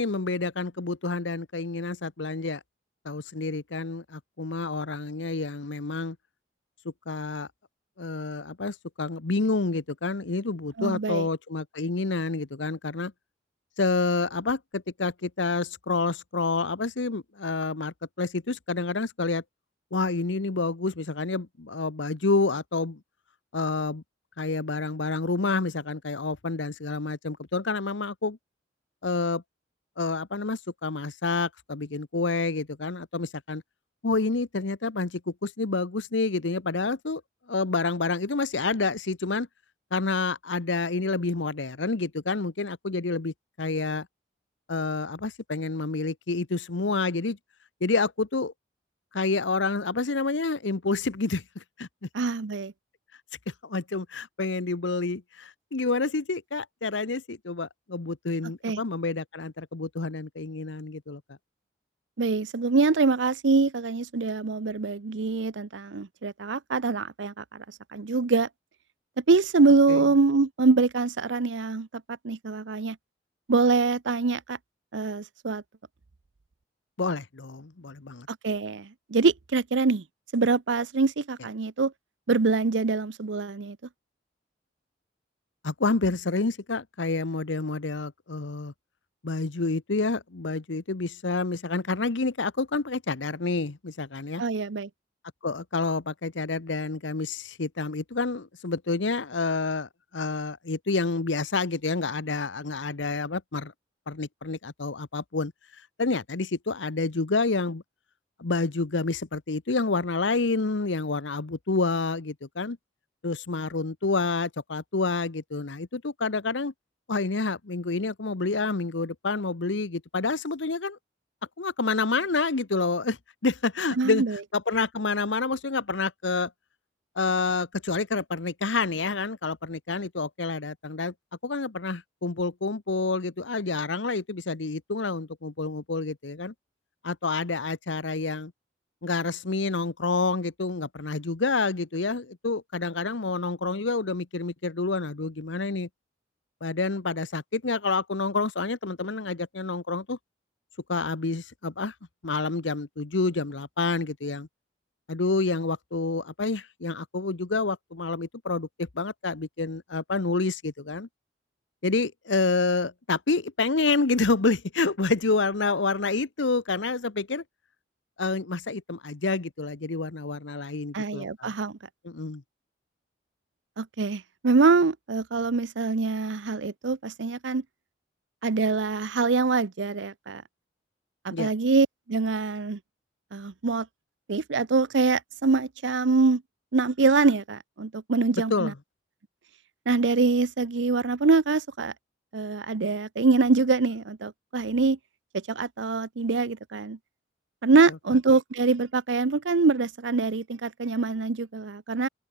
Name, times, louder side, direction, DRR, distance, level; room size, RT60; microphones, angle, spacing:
voice 1, 0.0-2.6 3.0-6.2 7.1-7.5 8.0-13.1 13.8-19.4 19.9-23.0 23.5-24.0 24.4-28.4 29.0-29.4 30.0-33.6 34.0-37.2 37.5-39.5 39.9-44.1 44.7-47.4 47.8-48.5 49.1-51.9 53.6-61.4 69.9-70.0 77.0-78.3 85.6-88.7 89.2-94.4 95.4-103.7 104.1-105.5 106.0-107.8 108.4-112.8 113.2-116.7 117.1-121.0 121.6-123.2 123.4-124.2 124.5-126.5 127.2-131.1 131.4-136.5 137.0-138.5 139.0-145.9 146.6-150.2 150.9-151.9 152.2-154.5 155.1-161.1 161.8-167.4 168.2-171.5 172.0-172.4 181.3-181.5 188.5-188.7, left 3 dB, 85° left, 1.0 m, -28 dB
voice 2, 10.8-11.3 52.1-52.7 58.6-58.8 62.2-67.6 67.9-68.5 69.2-71.9 72.2-73.0 73.5-74.6 74.9-75.6 78.3-80.0 80.3-81.9 82.3-83.8 94.4-94.9 124.0-124.4 170.9-171.8 173.8-177.6 178.4-180.4 181.2-182.8 183.3-183.9 184.3-186.4 186.7-188.7 189.9-191.9 192.3-195.0 195.3-197.0 197.6-202.1, right 4 dB, 85° right, 0.7 m, -24 dB
open air
head